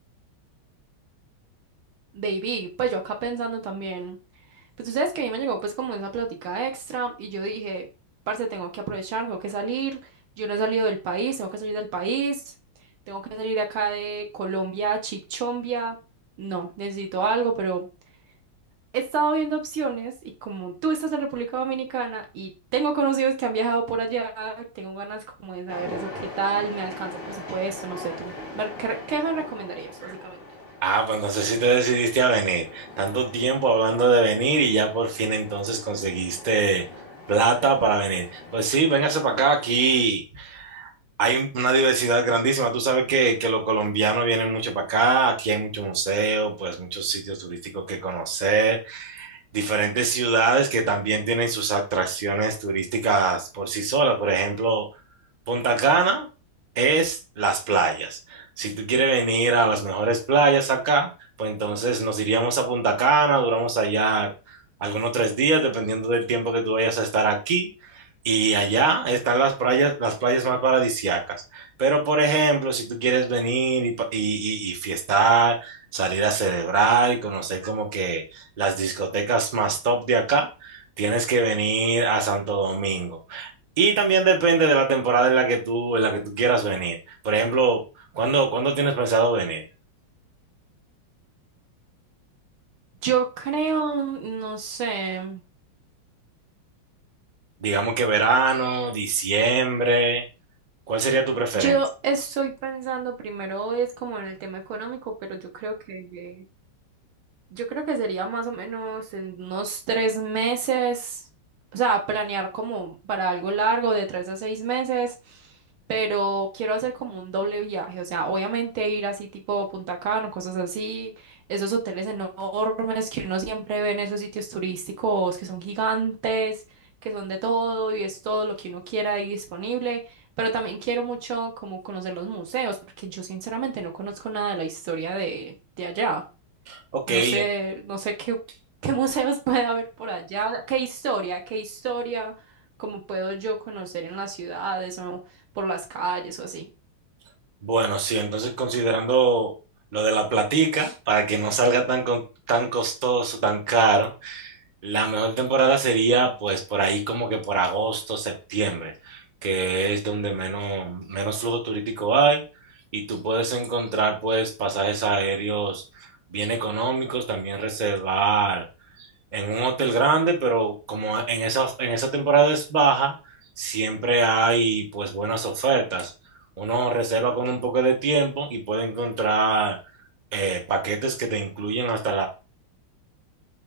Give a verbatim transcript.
Baby, pues yo acá pensando también, pues tú sabes que a mí me llegó pues como esa plática extra y yo dije, parce, tengo que aprovechar, tengo que salir, yo no he salido del país, tengo que salir del país, tengo que salir acá de Colombia, Chichombia, no, necesito algo, pero he estado viendo opciones y como tú estás en República Dominicana y tengo conocidos que han viajado por allá, tengo ganas como de saber eso, qué tal, me alcanza el presupuesto, no sé tú, Me- ¿qué, qué me recomendarías básicamente? Ah, pues no sé si te decidiste a venir. Tanto tiempo hablando de venir y ya por fin entonces conseguiste plata para venir. Pues sí, véngase para acá. Aquí hay una diversidad grandísima. Tú sabes que, que los colombianos vienen mucho para acá. Aquí hay muchos museos, pues muchos sitios turísticos que conocer. Diferentes ciudades que también tienen sus atracciones turísticas por sí solas. Por ejemplo, Punta Cana es las playas. Si tú quieres venir a las mejores playas acá, pues entonces nos iríamos a Punta Cana, duramos allá algunos tres días, dependiendo del tiempo que tú vayas a estar aquí. Y allá están las playas, las playas más paradisíacas. Pero, por ejemplo, si tú quieres venir y, pa- y, y- y fiestar, salir a celebrar y conocer como que las discotecas más top de acá, tienes que venir a Santo Domingo. Y también depende de la temporada en la que tú, en la que tú quieras venir. Por ejemplo, ¿cuándo, ¿cuándo tienes pensado venir? Yo creo, no sé, Digamos que verano, diciembre. ¿Cuál sería tu preferencia? yo estoy pensando primero es como en el tema económico, pero yo creo que yo creo que sería más o menos en unos tres meses, o sea, planear como para algo largo de tres a seis meses, pero quiero hacer como un doble viaje, o sea, obviamente ir así tipo Punta Cana o cosas así, esos hoteles enormes que uno siempre ve en esos sitios turísticos que son gigantes, que son de todo y es todo lo que uno quiera ahí disponible. Pero también quiero mucho como conocer los museos, porque yo sinceramente no conozco nada de la historia de, de allá. Ok, No sé, no sé qué, qué museos puede haber por allá, qué historia, qué historia, como puedo yo conocer en las ciudades o por las calles o así. bueno, sí, entonces considerando lo de la platica, para que no salga tan, con- tan costoso, tan caro, la mejor temporada sería pues por ahí como que por agosto, septiembre, que es donde menos, menos flujo turístico hay y tú puedes encontrar pues pasajes aéreos bien económicos, también reservar en un hotel grande, pero como en esa, en esa temporada es baja, siempre hay pues buenas ofertas. Uno reserva con un poco de tiempo y puede encontrar eh, paquetes que te incluyen hasta la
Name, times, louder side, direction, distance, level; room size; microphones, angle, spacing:
voice 1, 2.1-4.2 4.8-7.9 8.3-10.0 10.4-12.4 13.1-16.0 16.4-17.9 18.9-20.1 20.4-30.4 93.0-95.4 101.6-106.4 107.5-111.2 111.7-115.4 115.9-126.6 127.1-130.0 130.4-136.2 137.1-138.4 138.8-142.3 142.8-145.2 145.6-146.7 150.8-150.9, right 4 dB, 80° right, 1.8 m, -28 dB
sound 1, 25.7-40.0, left 2 dB, 40° left, 1.8 m, -41 dB
voice 2, 30.8-36.8 37.3-40.9 41.2-54.9 55.5-56.3 56.8-61.1 61.4-83.5 83.8-87.0 87.2-87.8 88.1-89.6 97.6-100.2 100.9-101.8 136.7-137.4 147.6-149.5 149.9-152.2 152.5-154.6 154.8-162.4 162.9-168.6 169.0-173.1 173.6-176.1 176.6-179.8 180.3-182.3, right 4 dB, 55° right, 0.5 m, -23 dB
4.4 x 3.0 x 3.5 m
omnidirectional pair, 2.3 m